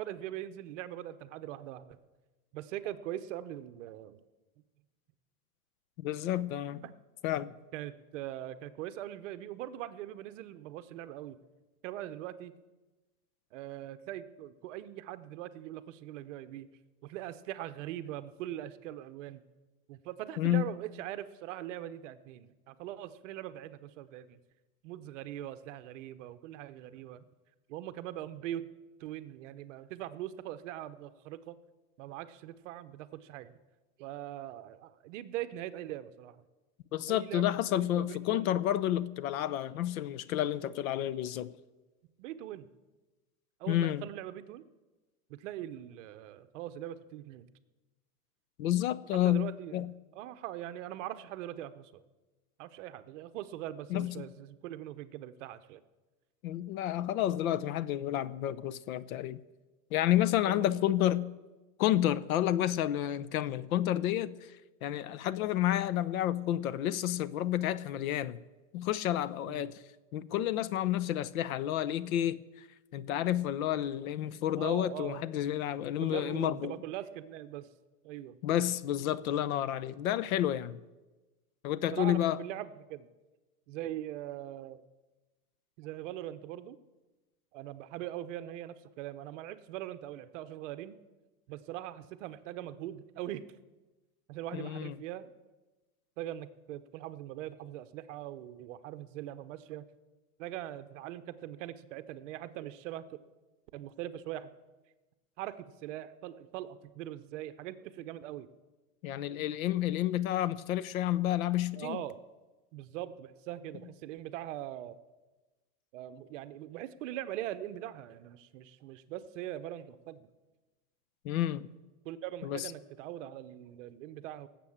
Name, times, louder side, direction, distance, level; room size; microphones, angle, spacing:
voice 1, 0.0-2.0 2.5-4.2 6.8-7.0 7.7-11.4 11.8-12.5 13.5-16.7 17.0-19.4 19.9-24.4 24.8-27.2 27.7-28.6 29.0-31.6 32.0-33.5 34.0-36.4 37.1-38.5 42.2-42.7 43.6-44.6 45.3-47.5 49.1-52.0 52.6-55.8 57.5-57.6 60.4-60.8 69.5-69.6 74.6-75.2 76.0-77.7 78.0-78.4 81.9-83.1 83.7-84.8 85.8-86.8 87.5-91.0 91.5-93.4 94.3-95.3 96.2-99.9 100.4-103.2 103.7-104.6 105.4-108.5 111.7-112.2 112.7-115.0 115.9-120.3 122.0-124.5, right 13 dB, 50° right, 0.9 m, -41 dB
voice 2, 6.0-6.8 7.2-7.5 20.4-20.7 36.9-41.5 43.7-44.0 48.6-49.5 49.7-49.9 53.9-54.1 56.4-59.4 59.9-61.3 61.8-64.4 64.8-68.4 68.7-69.7 70.1-72.4 72.9-76.8 78.4-80.8 81.6-82.4 94.5-95.0 109.0-112.0 121.2-121.7 122.4-122.7, left 12 dB, 65° left, 0.8 m, -30 dB
18.5 x 7.7 x 7.3 m
supercardioid pair, 155°, 46 cm